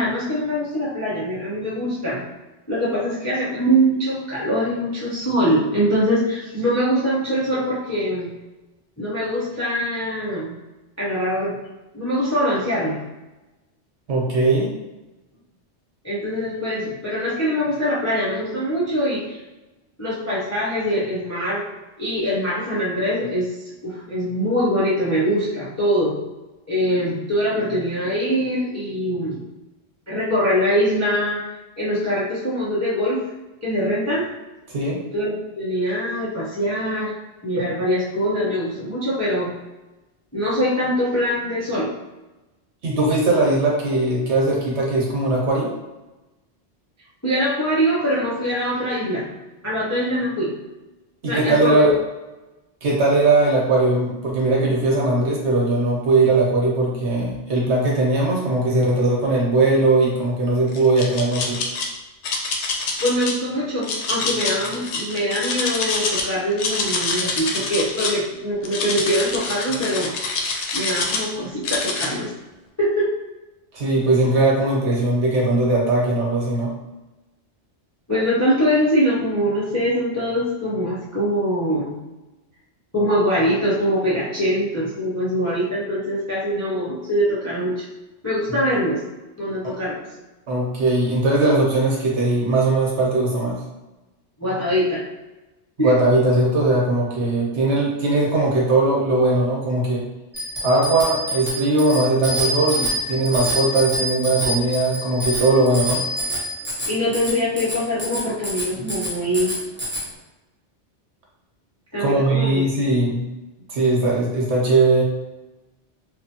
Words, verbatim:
No es que no me guste la playa, me a mí me gusta. Lo que pasa es que hace mucho calor y mucho sol. Entonces, no me gusta mucho el sol porque no me gusta agarrar, no me gusta broncearme. Ok. Entonces, pues, pero no es que no me guste la playa, me gusta mucho y los paisajes y el, el mar y el mar de San Andrés es, uf, es muy bonito, me gusta todo. Eh, tuve la oportunidad de ir y recorrer la isla en los carritos como esos de golf que se rentan. Sí. Tuve la oportunidad de pasear, mirar varias cosas, me gustó mucho, pero no soy tanto plan de sol. ¿Y tú fuiste a la isla que queda cerquita, que es como un acuario? Fui al acuario, pero no fui a la otra isla. A la otra isla no fui. O ¿Y sea, qué el tal era, problema, qué tal era el acuario? Porque mira que yo fui a San Andrés, pero yo no pude ir al acuario porque el plan que teníamos como que se retrasó con el vuelo y como que no se pudo y al final no fui. pues me gustó mucho, aunque me da, me da miedo tocar esos animales así, porque pues, me, me permitieron tocarlos, pero me da como cosita tocarlos. Sí, pues siempre da como impresión de que cuando te ataquen o algo así, ¿no? Pues no tanto eso, sino como, no sé, son todos como así como, como aguaditos, como pegachenitos, como con su varita, entonces casi no sé de tocar mucho. Me gusta verlos, no no tocarlos. Ok, entonces de las opciones que te di, más o menos cuál te gusta más. Guatavita. Guatavita, ¿cierto? O sea, como que tiene, tiene como que todo lo, lo bueno, ¿no? Como que agua, es frío, no hace tanto sol, tienes mascotas, tienes buena comida, como que todo lo bueno, ¿no? Y no tendría que pasar como por caminos como muy, Como también como muy, muy, sí, sí, está, está chévere.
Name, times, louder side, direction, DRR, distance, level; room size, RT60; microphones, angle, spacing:
voice 1, 0.0-2.2 2.7-8.3 9.0-10.6 11.0-11.6 11.9-13.0 16.0-19.4 20.0-21.6 22.0-26.2 26.7-29.4 30.1-31.4 31.8-33.2 33.6-34.3 35.1-37.2 37.4-39.6 40.3-41.9 47.2-49.3 49.6-50.5 51.3-51.9 63.0-70.2 70.7-72.3 72.8-73.1 78.1-82.0 82.9-87.9 88.2-89.0 89.4-90.0 94.4-95.0 95.8-95.9 106.9-109.5 111.9-112.6, equal, 20° left, -8 dB, 0.5 m, -23 dB
voice 2, 14.1-14.7 34.7-35.0 42.8-45.7 51.2-51.9 52.8-61.6 73.7-76.7 88.5-88.6 89.6-89.7 90.5-93.6 95.8-100.0 100.6-106.0 112.0-113.2 113.7-115.0, right 2 dB, 75° right, -3 dB, 1.1 m, -19 dB
sound 1, 60.7-61.9 62.2-63.3 63.8-66.2 66.5-68.2 68.6-71.3 71.6-72.1, left 4 dB, 80° left, 0.9 m, -26 dB
Bicycle bell, 100.3-110.0, equal, 10° right, 0.8 m, -27 dB
3.2 x 2.1 x 2.8 m, 1.1 s
omnidirectional pair, 1.2 m